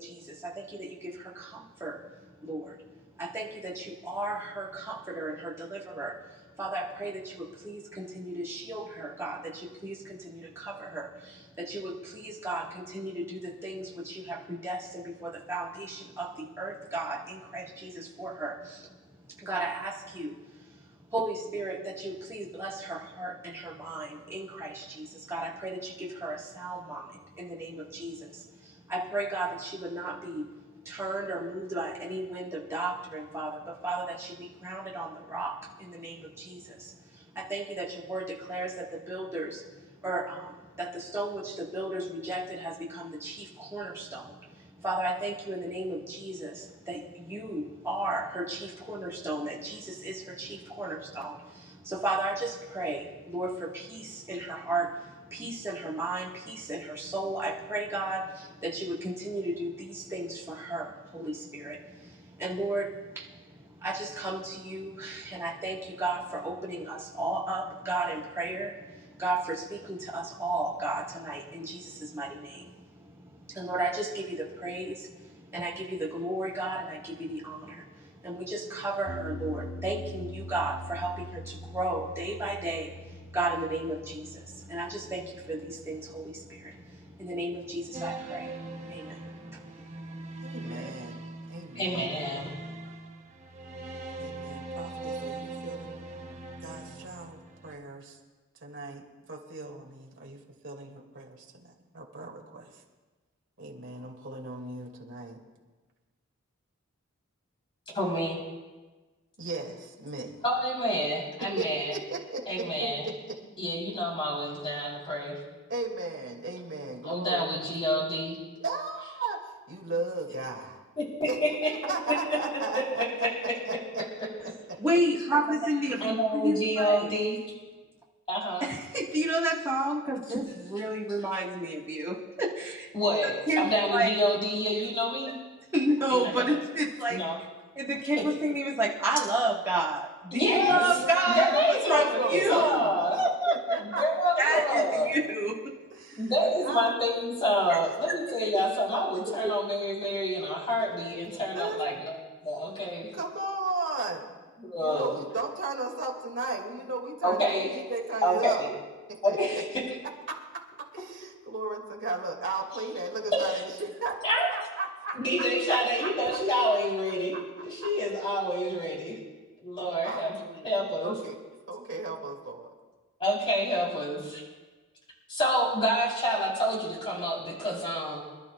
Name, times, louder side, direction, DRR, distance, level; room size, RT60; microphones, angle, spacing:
voice 1, 0.0-2.0 2.4-2.8 3.2-6.2 6.6-18.9 19.4-20.4 21.1-30.5 30.8-39.6 40.0-44.4 44.8-89.8 90.6-90.9 124.8-127.2 128.6-132.9 133.5-134.1 135.7-137.2 137.8-142.8 143.2-144.0 144.4-145.7 147.7-147.8 148.1-148.2, right 1 dB, 10° right, -5 dB, 1.7 m, -33 dB
sound 1, 79.0-89.3, left 1 dB, 50° left, 1.3 m, -45 dB
sound 2, 87.9-97.8, right 2 dB, 35° right, 1.1 m, -41 dB
voice 2, 90.4-92.1 94.2-96.1 96.6-98.2 98.6-102.8 103.6-105.4 109.4-110.4 111.6-113.4 115.7-117.4 118.6-120.8 121.2-123.3 123.6-124.0 124.7-124.8 125.9-126.0 140.7-143.0 143.5-144.1 144.5-144.6 145.9-146.3 146.6-147.0 151.5-151.9 153.1-154.3 154.8-158.6 159.1-159.6 160.3-160.4 160.9-166.9 167.3-167.9 170.0-170.7 171.0-171.4 171.7-172.7, right 3 dB, 60° right, 0 dB, 2.3 m, -36 dB
voice 3, 91.8-92.5 107.9-108.4 110.4-111.9 112.5-113.0 113.6-115.4 117.1-118.4 121.2-121.3 126.0-127.4 128.3-128.7 132.9-135.3 136.1-136.4 137.1-137.4 140.3-140.8 141.3-143.2 143.8-145.1 146.2-152.1 152.4-153.1 154.6-155.1 157.2-157.7 158.2-158.7 159.2-159.6 163.3-163.4 164.2-164.5 165.1-169.2 169.6-170.3 170.6-171.1 173.2-174.4 175.3-178.2, equal, 25° left, -4 dB, 3.9 m, -28 dB
26.5 x 12.5 x 2.4 m, 1.3 s
head